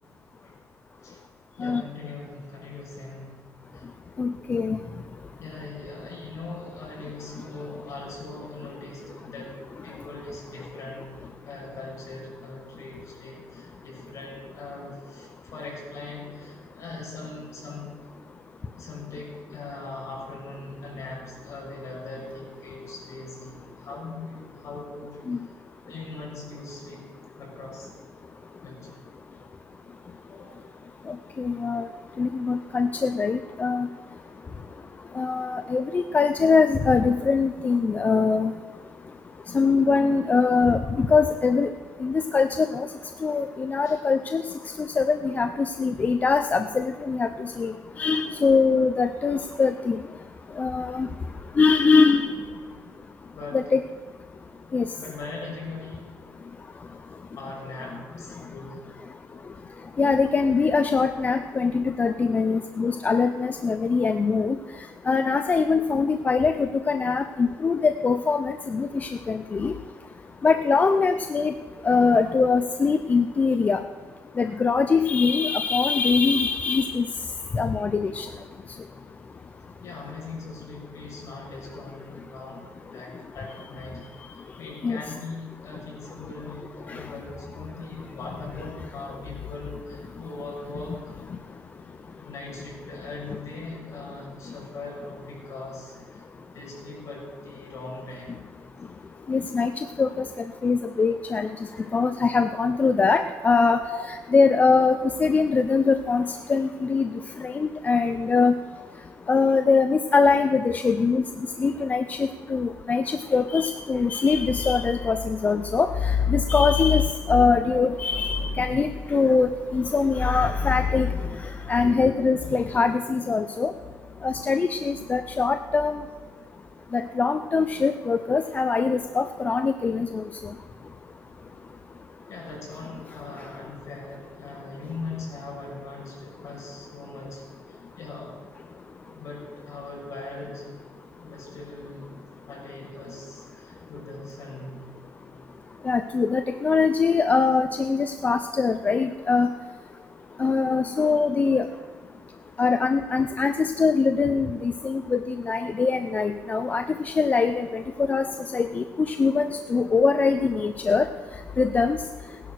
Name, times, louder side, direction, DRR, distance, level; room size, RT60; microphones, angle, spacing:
voice 1, 1.6-3.4 3.7-3.9 5.4-17.9 18.8-25.5 25.8-27.1 27.4-27.9 28.6-29.0 30.3-30.5 43.8-44.0 53.3-53.7 55.0-56.1 57.3-58.8 79.8-91.1 92.2-96.2 96.5-98.4 99.9-100.0 103.9-104.0 128.4-128.5 128.9-129.0 132.3-138.4 139.0-140.8 141.2-142.1 142.5-144.9, left 3 dB, 50° left, -3 dB, 6.3 m, -40 dB
voice 2, 4.2-4.8 25.3-25.4 31.4-31.9 32.2-33.9 35.2-38.5 39.5-41.7 42.0-42.9 43.2-44.4 45.0-50.0 50.6-51.1 51.6-52.3 53.5-53.8 54.7-54.9 60.0-64.6 65.1-69.7 70.4-71.5 71.8-73.8 74.4-77.0 77.5-78.3 84.8-85.0 86.9-87.0 99.3-100.3 100.6-101.5 101.9-103.8 104.3-107.1 107.4-108.6 109.3-111.2 111.6-121.1 121.7-123.7 124.2-125.9 126.9-130.2 145.9-149.5 150.4-151.7 152.6-155.2 155.5-158.3 158.5-161.1 161.6-162.0, left 4 dB, 25° left, 9 dB, 0.5 m, -22 dB
17.5 x 11.0 x 6.4 m, 1.5 s
cardioid pair, 160°, 6 cm